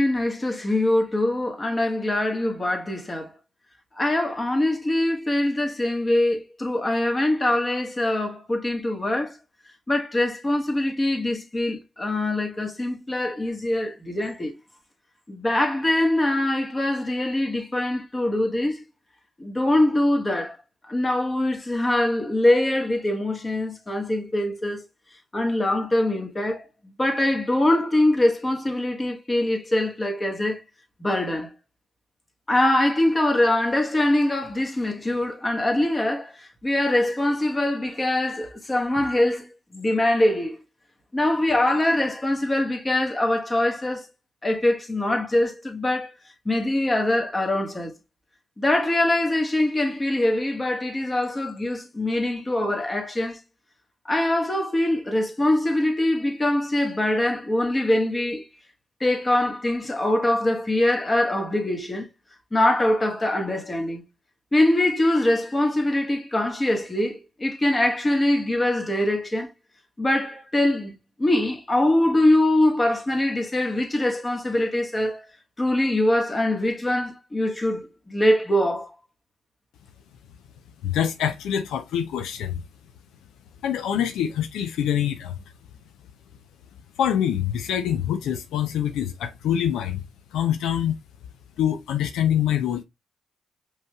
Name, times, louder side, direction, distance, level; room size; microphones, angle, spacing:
voice 1, 0.0-3.3 4.0-9.4 9.9-14.5 15.3-18.8 19.4-20.6 20.9-24.8 25.3-26.7 27.0-30.6 31.0-31.5 32.5-40.6 41.1-44.1 44.4-46.1 46.4-47.9 48.6-53.4 54.1-58.4 59.0-62.1 62.5-64.0 64.5-69.5 70.0-75.3 75.6-78.9, left 1 dB, 25° left, 1.4 m, -23 dB
voice 2, 80.8-82.6 83.6-85.4 87.0-90.0 90.3-91.0 91.6-92.8, left 10 dB, 85° left, 0.5 m, -25 dB
5.3 x 3.2 x 2.2 m
cardioid pair, 75°, 0 cm